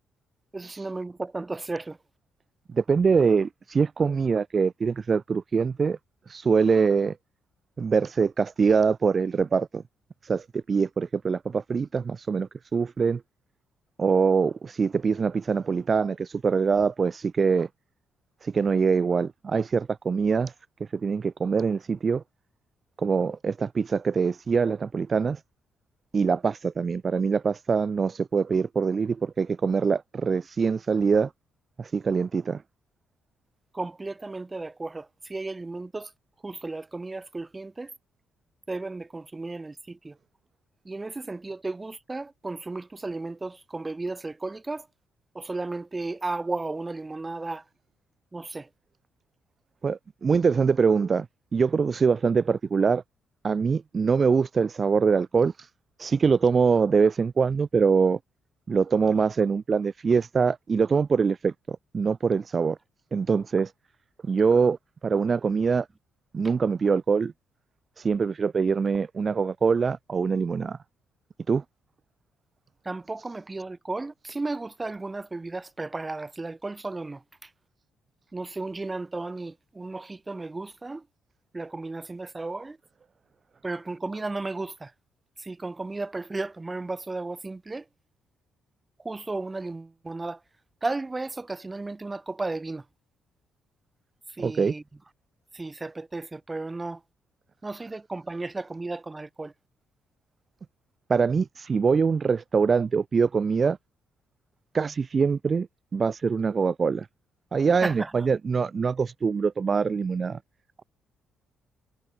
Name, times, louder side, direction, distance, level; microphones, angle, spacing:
voice 1, 0.5-2.0 33.7-36.1 36.4-37.9 38.7-40.2 40.8-44.9 45.3-47.6 48.3-48.7 66.4-66.5 72.8-77.5 78.3-81.1 81.5-82.8 83.6-84.9 85.4-87.8 89.0-90.4 90.8-92.8 94.3-94.8 95.5-97.0 97.6-99.5 107.8-108.3, right 3 dB, 20° right, 1.1 m, -34 dB
voice 2, 2.7-6.0 6.3-7.2 7.8-9.8 10.2-13.2 14.0-17.7 18.4-20.5 20.9-22.2 23.0-25.4 26.1-31.3 31.8-32.6 49.8-51.3 51.5-53.0 53.4-55.7 56.0-58.2 58.7-62.8 63.1-63.7 64.3-64.8 65.0-65.9 66.3-67.3 68.0-70.8 71.5-71.6 94.4-94.7 101.1-103.8 104.7-105.7 105.9-107.1 107.5-110.4, right 5 dB, 40° right, 0.5 m, -24 dB
cardioid pair, 90°, 0 cm